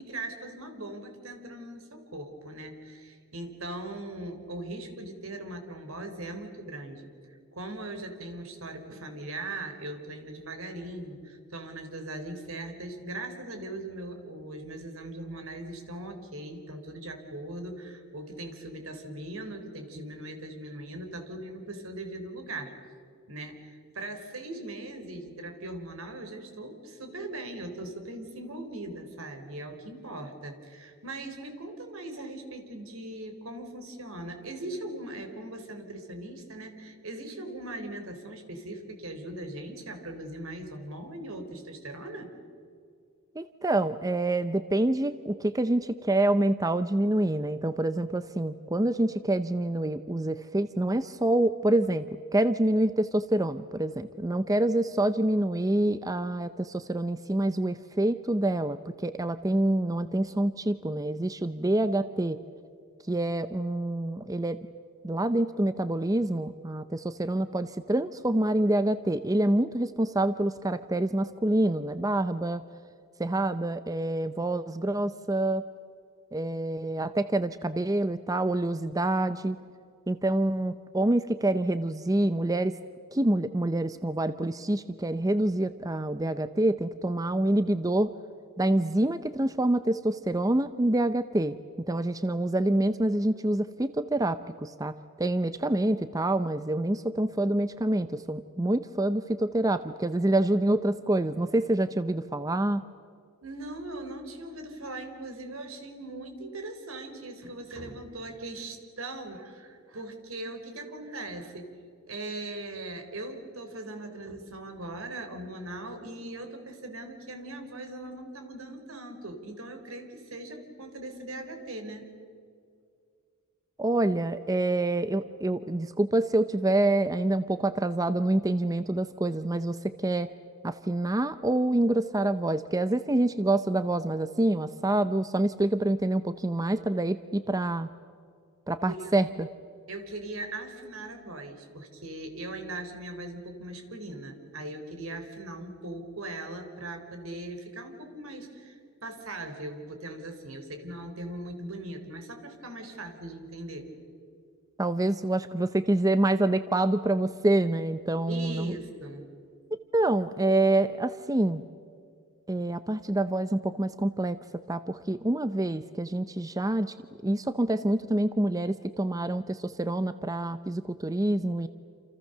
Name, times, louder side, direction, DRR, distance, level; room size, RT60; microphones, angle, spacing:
voice 1, 0.0-22.7 23.3-42.3 103.4-111.7 112.1-122.1 138.9-139.1 139.9-153.9 158.3-159.3, right 1 dB, 70° right, 6 dB, 4.1 m, -40 dB
voice 2, 43.4-52.1 52.3-62.4 63.1-64.6 65.0-72.6 73.2-75.6 76.3-79.6 80.1-82.8 83.1-88.1 88.6-91.6 91.9-102.8 123.8-130.3 130.6-137.9 138.7-139.5 154.8-158.8 159.9-161.6 162.5-164.4 164.7-167.0 167.2-171.7, right 1 dB, 15° right, 12 dB, 0.6 m, -26 dB
29.0 x 28.5 x 6.8 m, 2.2 s
head